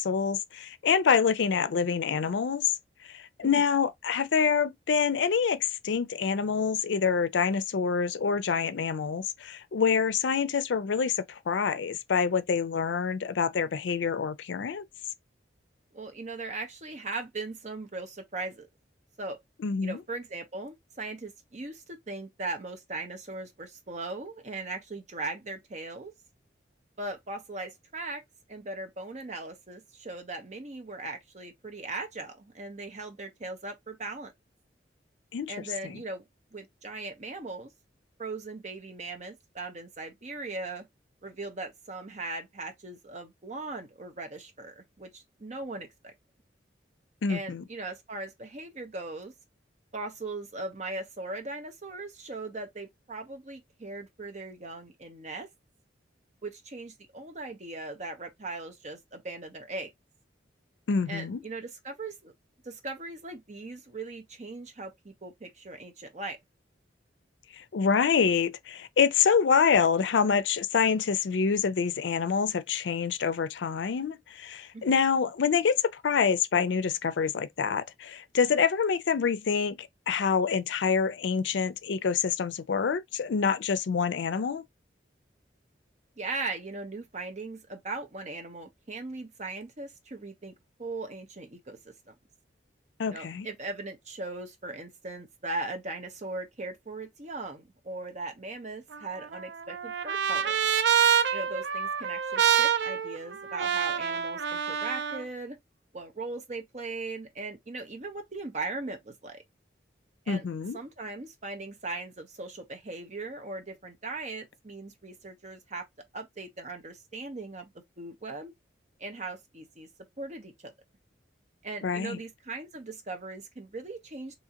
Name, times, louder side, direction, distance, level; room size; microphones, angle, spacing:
voice 1, 0.0-2.7 3.0-14.8 19.6-20.0 35.3-35.6 35.8-35.9 47.2-47.6 60.9-61.4 67.6-84.6 93.0-93.5 110.3-110.8 121.8-122.2, left 6 dB, 75° left, 0.4 m, -26 dB
voice 2, 15.9-18.7 19.2-19.4 19.8-26.1 27.0-28.2 28.5-34.3 35.5-37.7 38.2-40.8 41.2-46.1 47.3-49.3 49.9-55.5 56.4-59.9 61.1-62.3 62.6-66.4 74.7-74.9 86.2-90.5 90.8-91.8 92.1-92.2 93.1-100.6 101.3-105.6 105.9-109.4 110.3-110.5 110.7-115.9 116.1-117.7 118.0-118.5 119.0-119.9 120.2-120.7 121.6-124.4, right 3 dB, 40° right, 0.9 m, -39 dB
Trumpet, 98.9-105.2, right 8 dB, 70° right, 0.5 m, -27 dB
3.7 x 2.8 x 2.8 m
head